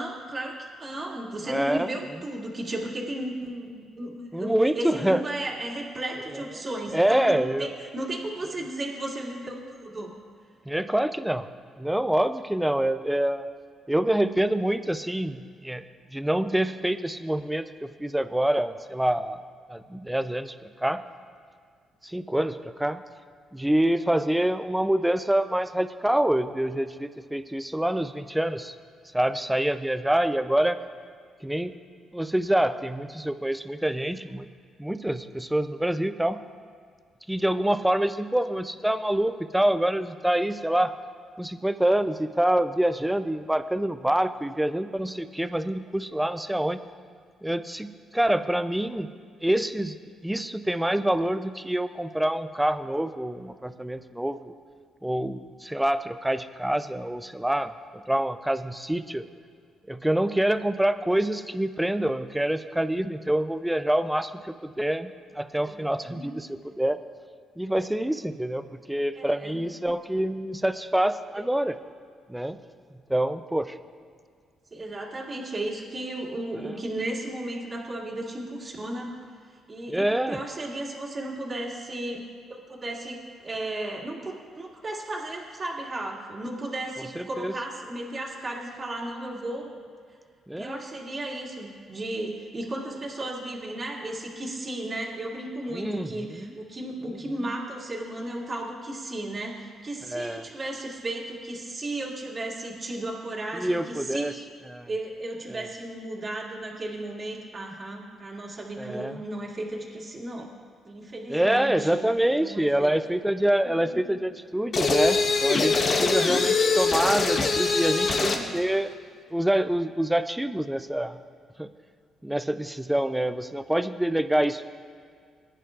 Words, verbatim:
Claro que não. Você não é. viveu tudo que tinha, porque tem... Muito. Esse mundo é, é repleto de opções. É. Então não tem, não tem como você dizer que você viveu tudo. É claro que não. Não, óbvio que não. É, é, eu me arrependo muito, assim, de não ter feito esse movimento que eu fiz agora, sei lá, há dez anos para cá, cinco anos para cá, de fazer uma mudança mais radical. Eu, eu já devia ter feito isso lá nos vinte anos, sabe? Sair a viajar e agora, que nem você diz, ah, tem muitos, eu conheço muita gente, muitas pessoas no Brasil e tal, que de alguma forma dizem, pô, mas você tá maluco e tal, agora você tá aí, sei lá, com cinquenta anos e tá viajando, e embarcando no barco e viajando para não sei o que, fazendo curso lá, não sei aonde. Eu disse, cara, para mim, esses, isso tem mais valor do que eu comprar um carro novo, um apartamento novo, ou, sei lá, trocar de casa, ou, sei lá, comprar uma casa no sítio. O que eu não quero é comprar coisas que me prendam, eu quero é ficar livre, então eu vou viajar o máximo que eu puder, até o final da vida, se eu puder. E vai ser isso, entendeu? Porque para mim isso é o que me satisfaz agora, né? Então, poxa. Exatamente, é isso que o, o que nesse momento da tua vida te impulsiona. E, é. e o pior seria se você não pudesse, não pudesse, é, não, não pudesse fazer, sabe, Rafa? Não pudesse colocar, meter as caras e falar, não, eu vou. É. Pior seria isso, de, e quantas pessoas vivem, né? Esse que se, né? Eu brinco muito hum. que, o que o que mata o ser humano é o tal do que se, né? Que se é. eu tivesse feito, que se eu tivesse tido a coragem, se eu que pudesse, se é. eu tivesse é. mudado naquele momento, aham, a nossa vida é. não, não é feita de que se, não. Infelizmente. É, exatamente. Ela é feita de, ela é feita de atitude, né? Então a gente precisa realmente tomar as atitudes e a gente tem que ter Os, os, os ativos nessa, nessa decisão, né? Você não pode delegar isso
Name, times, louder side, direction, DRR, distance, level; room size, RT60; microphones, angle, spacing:
voice 1, 0.0-10.1 65.6-66.5 69.2-69.6 71.3-71.4 74.7-79.1 79.7-82.2 82.5-89.7 90.6-104.3 104.9-110.5 110.8-112.9 113.7-113.8 117.9-118.6, right 1 dB, 35° right, -2 dB, 2.4 m, -35 dB
voice 2, 1.5-1.9 4.3-5.2 6.9-7.7 10.7-11.5 11.8-13.5 13.9-15.8 16.1-19.4 19.7-20.5 20.8-21.0 22.0-23.0 23.5-28.8 29.1-30.8 31.4-31.7 32.1-34.5 34.8-36.4 37.3-40.9 41.4-46.8 47.4-49.1 49.4-50.0 50.2-54.5 55.0-57.7 58.1-59.2 59.9-67.0 67.6-71.8 72.3-72.6 73.1-73.8 76.6-76.8 79.9-80.4 87.2-87.5 90.5-90.8 95.7-96.5 100.1-100.5 103.5-104.3 104.7-104.9 105.5-105.7 108.8-109.2 111.3-118.9 119.3-121.2 121.6-121.7 122.2-124.7, right 1 dB, 5° right, 11 dB, 0.5 m, -26 dB
sound 1, 114.7-118.5, left 4 dB, 50° left, 1.1 m, -23 dB
20.0 x 10.0 x 2.5 m, 2.1 s
cardioid pair, 90°, 0 cm